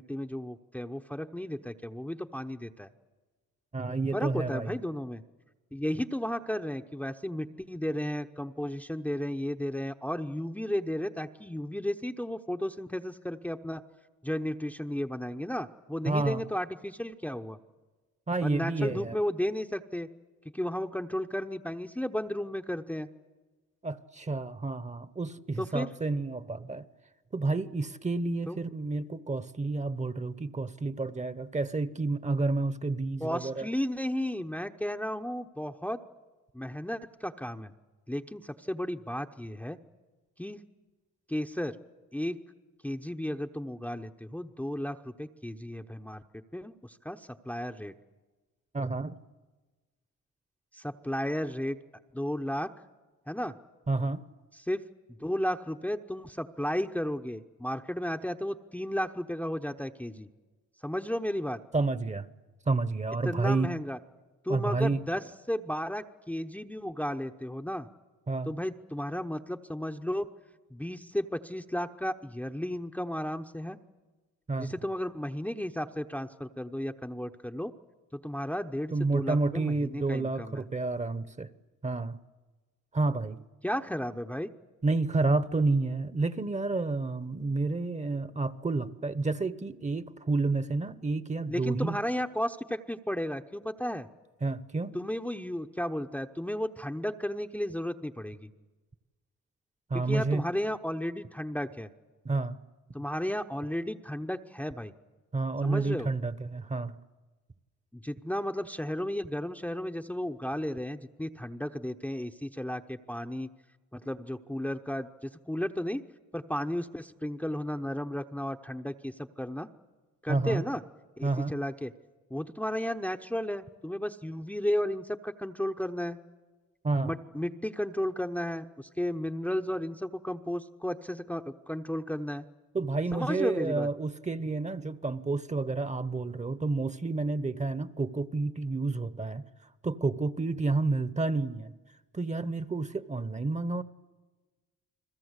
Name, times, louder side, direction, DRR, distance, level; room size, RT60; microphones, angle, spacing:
voice 1, 0.0-2.9 4.1-5.2 5.7-13.8 14.2-17.6 18.4-20.1 20.5-23.1 25.6-25.9 28.5-28.6 33.2-36.0 36.5-37.7 38.1-39.8 40.4-40.6 41.3-41.8 42.1-42.4 42.8-46.2 46.5-47.9 50.7-51.8 52.1-52.7 53.3-53.5 54.5-54.8 55.1-60.3 60.8-61.6 63.2-64.0 64.4-67.9 68.5-70.3 70.7-73.8 74.6-77.7 78.1-80.6 83.6-84.5 91.5-94.1 94.9-98.5 99.9-101.9 102.9-104.9 105.6-106.1 107.9-113.5 113.9-116.0 116.3-119.7 120.2-120.8 121.2-121.9 122.3-126.2 127.0-132.4 133.1-133.9, equal, 5° left, 5 dB, 0.9 m, -33 dB
voice 2, 3.7-4.8 16.0-16.4 18.3-19.2 23.8-26.9 27.3-33.7 48.7-49.2 53.9-54.2 61.7-62.3 62.7-63.7 64.5-65.0 68.3-68.5 74.5-74.7 78.9-81.5 81.8-82.2 82.9-83.4 84.8-92.0 94.4-95.0 99.9-100.4 102.2-102.6 105.3-106.9 120.3-120.6 121.2-121.5 126.8-127.1 132.7-139.4 139.8-141.7 142.1-143.8, right 3 dB, 25° right, 15 dB, 1.1 m, -30 dB
30.0 x 21.0 x 8.2 m, 1.2 s
cardioid pair, 90°, 30 cm